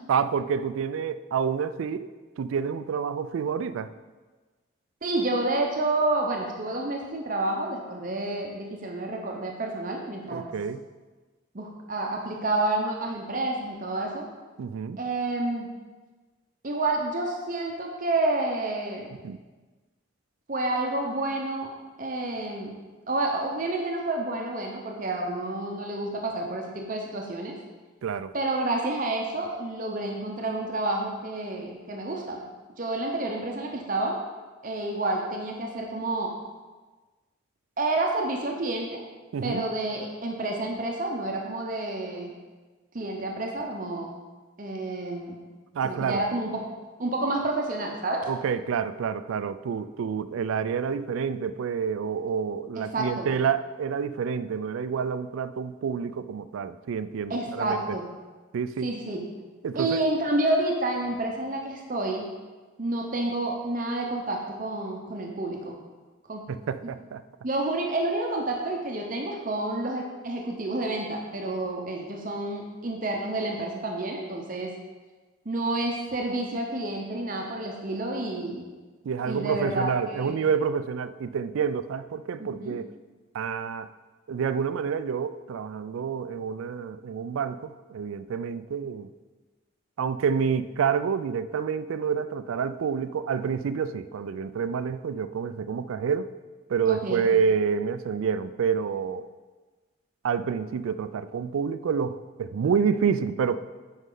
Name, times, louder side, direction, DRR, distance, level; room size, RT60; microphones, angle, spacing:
voice 1, 0.1-3.9 10.3-10.8 14.6-15.0 19.2-19.4 28.0-28.3 39.3-39.7 45.7-46.2 48.3-58.0 58.5-58.9 59.6-60.0 66.5-67.2 79.0-83.0 83.3-83.9 84.3-89.1 90.0-96.3 96.7-99.3 100.2-103.6, right 6 dB, 85° right, 13 dB, 0.3 m, -28 dB
voice 2, 5.0-10.5 11.5-14.3 15.0-15.7 16.6-19.1 20.5-21.7 22.0-22.8 23.1-27.5 28.3-32.4 32.8-34.2 34.6-36.3 37.8-39.0 39.4-42.3 42.9-44.1 44.6-45.4 45.8-46.5 47.0-48.3 52.8-53.3 57.3-58.0 58.8-59.2 59.7-62.3 62.8-65.8 66.3-66.4 67.4-74.7 75.5-78.7 79.3-80.3 82.4-82.7 96.9-97.3, right 2 dB, 40° right, 1 dB, 0.7 m, -29 dB
8.1 x 5.4 x 3.8 m, 1.3 s
head